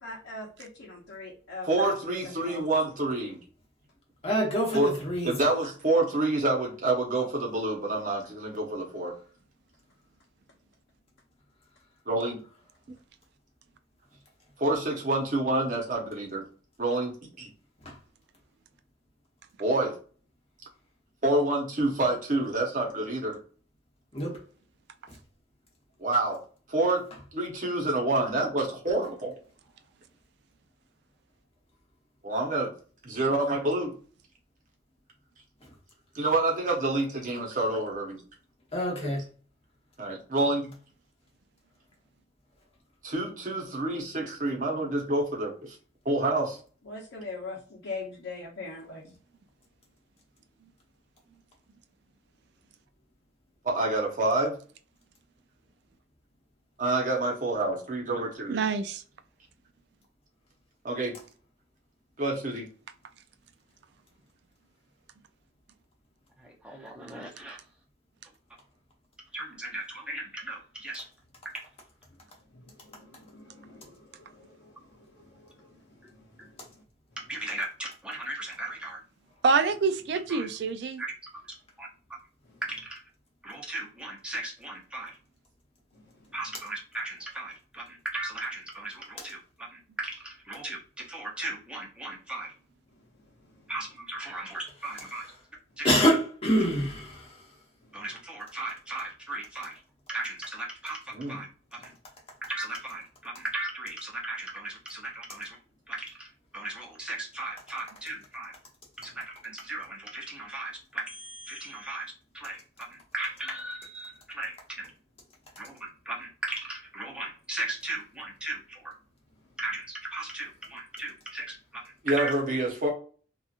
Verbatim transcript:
Five, uh, fifteen on three. Uh, four, three, three, one, three. Uh, go for four, the threes. If that was four threes, I would I would go for the blue, but I'm not going to go for the four. Rolling. Four, six, one, two, one. That's not good either. Rolling. Boy. Four, one, two, five, two. That's not good either. Nope. Wow. Four, three twos and a one. That was horrible. Well, I'm going to zero out my blue. You know what? I think I'll delete the game and start over, Herbie. Okay. All right. Rolling. Two, two, three, six, three. Might as well just go for the full house. Well, it's going to be a rough game today, apparently. I got a five. I got my full house. Three's over two. Nice. Okay. Go ahead, Susie. All right, hold on a minute. Tournaments end at twelve a.m. No. Yes. Beauty data. one hundred percent battery power. Oh, I think we skipped you, Susie. Roll two, one, six, one, five. Possible bonus actions, five, button. Select actions, bonus roll, roll two, button. Roll two, tip four, two, one, one, five. Possible moves are four on fours, five on five. Six, bonus four, five, five, three, five. Actions, select pop, five, five, button. Select five, button. Three, select actions, bonus, select bonus roll, button. Bonus roll, six, five, five, two, five. Select opens zero and four, fifteen on fives, button. fifteen on fives, play, button. Play, ten. Roll one, button. Roll one, six, two, one, two, four. Actions, pause two, one, two, six, button. Yeah, Herbie, as far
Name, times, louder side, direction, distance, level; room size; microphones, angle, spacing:
voice 1, 0.0-1.9 2.5-2.6 46.9-49.2 72.5-75.8, left 3 dB, 90° left, 0.7 m, -42 dB
voice 2, 1.6-3.4 4.7-4.9 5.2-9.1 12.1-12.4 14.6-16.4 16.8-17.5 19.6-20.0 21.2-23.4 26.0-26.4 26.7-27.0 27.3-29.3 32.2-32.7 33.0-33.9 36.1-38.2 39.0-39.1 40.0-40.7 43.0-45.8 46.0-46.6 53.6-54.5 56.8-58.6 60.8-61.2 62.2-62.7 101.1-101.4 122.0-122.9, right 2 dB, 40° right, 0.8 m, -27 dB
voice 3, 4.2-5.3 17.8-17.9 24.1-24.4 38.7-39.2 95.8-97.4, equal, 30° left, 0.8 m, -26 dB
voice 4, 58.5-59.0 79.4-81.0, right 4 dB, 60° right, 0.3 m, -26 dB
voice 5, 66.4-67.6 69.3-71.1 77.2-79.0 80.3-80.5 81.0-81.1 81.8-81.9 82.6-83.0 83.4-85.2 86.3-92.5 93.7-95.2 95.8-95.9 97.9-99.8 100.1-101.0 101.3-101.9 102.4-105.6 105.9-106.3 106.5-108.6 109.0-114.9 115.6-118.9 119.6-122.3, right 2 dB, 5° right, 0.6 m, -37 dB
2.8 x 2.4 x 2.3 m
head